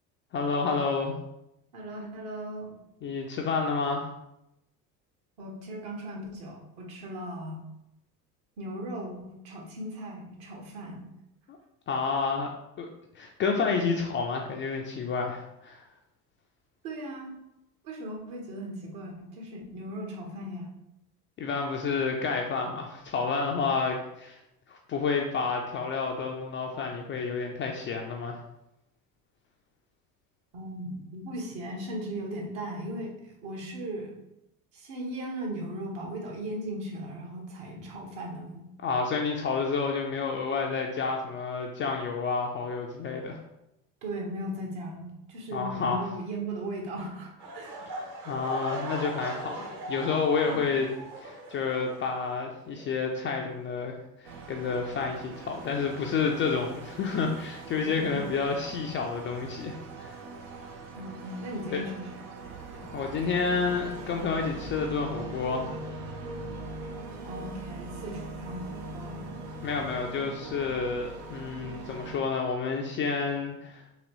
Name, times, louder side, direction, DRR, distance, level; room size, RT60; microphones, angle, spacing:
voice 1, 0.3-1.1 3.0-4.1 11.5-11.6 11.9-12.5 12.8-12.9 13.2-15.8 21.4-24.4 24.7-28.4 38.8-43.4 45.5-46.0 48.3-50.9 51.2-60.2 61.7-61.8 62.9-65.7 69.6-73.8, left 5 dB, 30° left, 1 dB, 0.3 m, -30 dB
voice 2, 1.7-2.9 5.4-7.6 8.6-11.1 16.8-17.3 17.8-20.7 30.5-34.1 34.7-38.7 44.0-47.8 50.4-50.8 58.0-58.3 60.9-62.3 67.3-69.2, right 1 dB, 55° right, -1 dB, 1.3 m, -37 dB
sound 1, 47.4-52.4 52.7-53.0 53.6-53.7, right 1 dB, 40° right, 0.9 m, -39 dB
sound 2, 54.2-72.2, right 3 dB, 75° right, 0.8 m, -41 dB
3.9 x 2.9 x 3.0 m, 0.87 s
hypercardioid pair, 65°, 48 cm